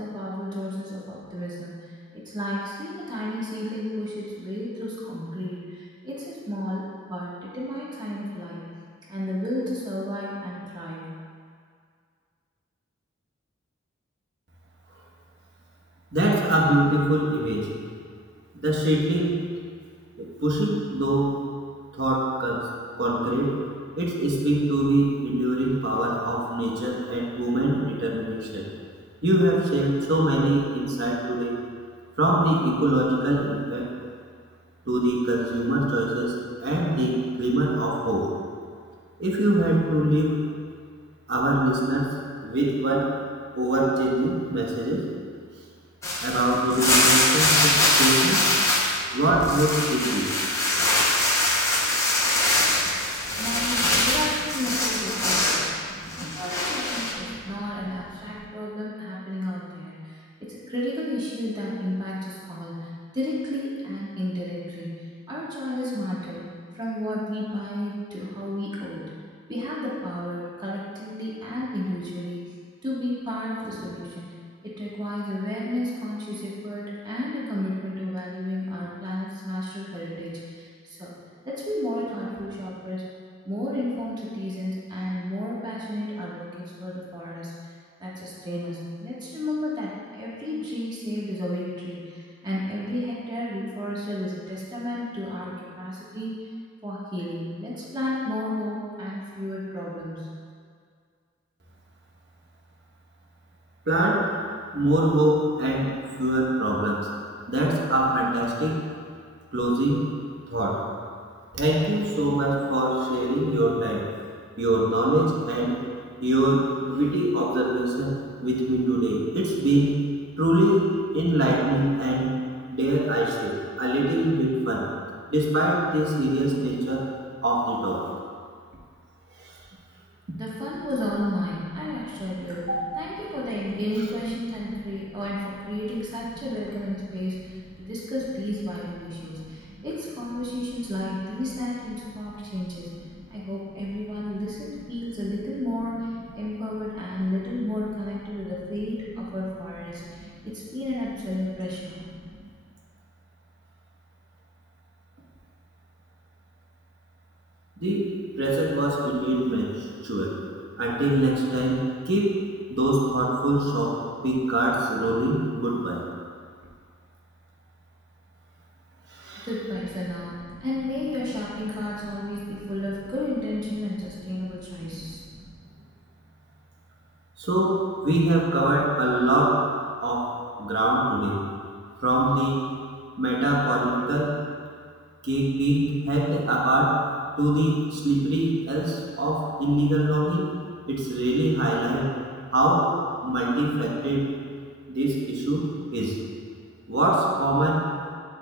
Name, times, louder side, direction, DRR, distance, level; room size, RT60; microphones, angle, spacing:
voice 1, 0.0-8.8 9.1-11.1 52.8-53.0 53.4-55.8 56.1-66.4 66.7-69.0 69.5-72.4 72.8-81.1 81.4-83.0 83.4-87.5 88.0-96.3 96.8-100.3 130.3-150.3 150.7-152.0 169.4-175.2, left 1 dB, 20° right, -7 dB, 1.2 m, -32 dB
voice 2, 16.1-17.8 18.5-19.3 20.2-21.3 21.9-22.7 23.0-23.6 24.0-28.7 29.2-31.6 32.2-33.9 34.9-38.3 39.2-40.5 41.3-42.1 42.4-43.2 43.5-45.0 46.2-48.5 49.1-50.3 103.9-104.4 104.7-107.1 107.5-108.9 109.5-110.1 110.5-110.8 111.5-114.1 114.6-115.8 116.2-118.1 118.4-120.0 120.4-122.3 122.7-124.9 125.3-127.1 127.4-128.1 129.4-129.5 132.7-132.8 152.4-152.5 157.8-160.4 160.8-162.4 162.7-166.0 169.1-169.5 177.4-179.7 180.0-181.4 182.0-182.6 183.2-184.4 185.2-187.0 187.4-190.5 190.9-192.1 192.5-193.0 193.2-194.3 194.9-196.2 196.9-197.9, right 1 dB, 55° right, -3 dB, 1.0 m, -24 dB
sound 1, 46.0-49.0 49.3-55.7 56.1-57.1, left 1 dB, 15° left, 0.6 m, -22 dB
8.3 x 7.1 x 2.3 m, 2.1 s
head